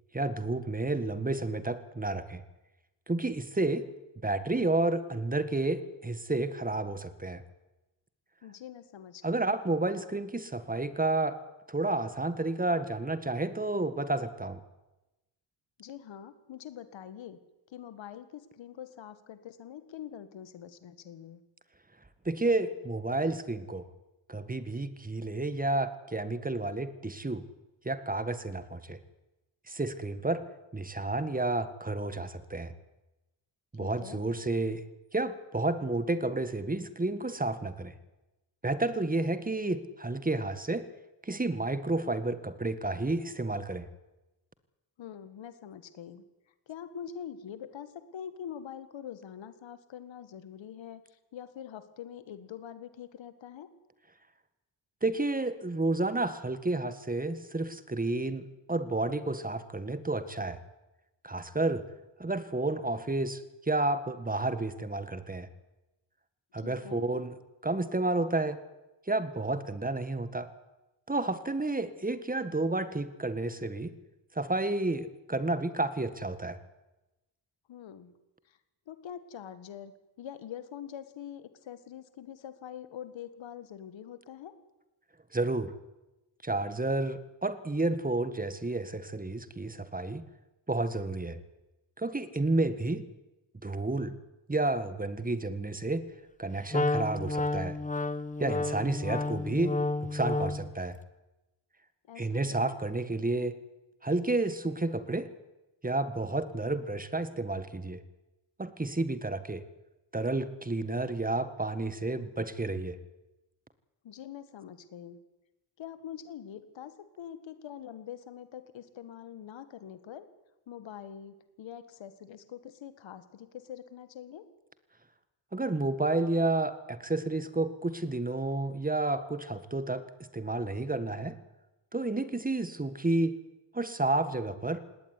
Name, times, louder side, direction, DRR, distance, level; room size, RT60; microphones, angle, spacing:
voice 1, 0.1-2.4 3.1-3.9 4.2-7.4 9.2-11.4 11.7-14.6 22.3-23.9 24.3-27.4 27.8-29.0 29.7-30.4 30.7-32.7 33.7-34.8 35.1-37.9 38.6-40.9 41.2-43.9 55.0-58.4 58.7-60.6 61.2-61.9 62.2-65.5 66.5-67.3 67.6-68.6 69.1-70.5 71.1-73.9 74.4-76.6 85.3-85.7 86.4-90.2 90.7-91.4 92.0-93.1 93.6-94.2 94.5-96.0 96.4-97.8 98.4-99.7 100.0-101.0 102.2-103.6 104.0-105.3 105.8-108.0 108.6-109.6 110.1-113.0 125.5-130.0 130.3-131.4 131.9-133.3 133.7-134.8, right 2 dB, 20° right, 12 dB, 1.8 m, -31 dB
voice 2, 8.4-9.5 15.8-17.4 17.7-21.4 33.7-34.2 45.0-46.2 46.7-53.7 66.6-67.1 77.7-78.1 78.5-78.6 78.9-79.9 80.2-84.5 102.1-102.7 114.0-115.2 115.8-120.2 120.7-124.4, left 9 dB, 85° left, 12 dB, 1.8 m, -44 dB
Wind instrument woodwind instrument, 96.7-100.8, left 2 dB, 15° left, 1.2 m, -31 dB
19.0 x 17.5 x 9.8 m, 1.0 s
cardioid pair, 70°, 44 cm